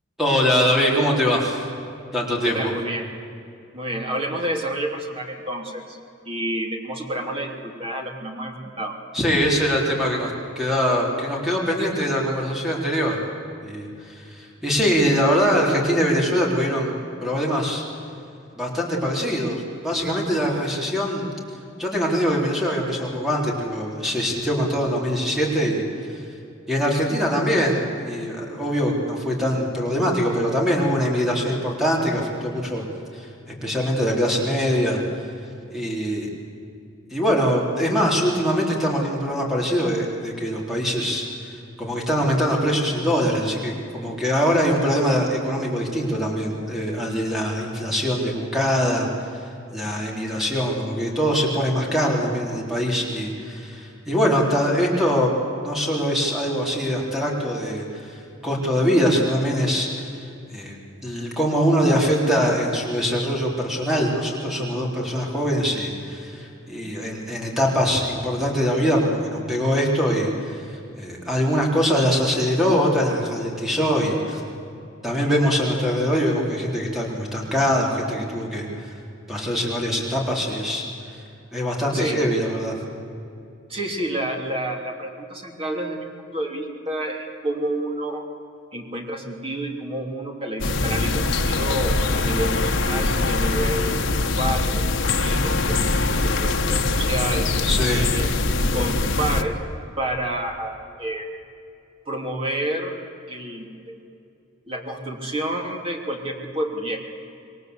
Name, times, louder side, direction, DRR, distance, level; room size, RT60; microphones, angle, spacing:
voice 1, 0.2-1.6 2.1-2.7 9.1-10.3 10.6-13.2 13.6-16.9 17.2-17.8 18.6-21.3 21.8-25.8 26.1-26.2 26.7-32.8 33.1-33.3 33.6-35.0 35.7-36.3 37.1-49.1 49.7-55.3 55.6-60.2 60.5-60.8 61.0-70.6 71.0-74.4 75.0-78.7 79.3-80.9 81.5-82.7 97.7-98.1, equal, ahead, -3 dB, 3.9 m, -23 dB
voice 2, 2.4-3.1 3.7-6.0 6.2-9.0 81.9-82.2 83.7-86.0 86.3-88.3 88.7-98.3 98.7-99.6 100.0-101.3 102.1-103.0 103.3-104.0 104.7-107.0, right 1 dB, 25° right, 1 dB, 3.1 m, -29 dB
sound 1, 90.6-99.4, left 3 dB, 65° left, 1.3 m, -22 dB
27.0 x 22.0 x 8.1 m, 2.5 s
head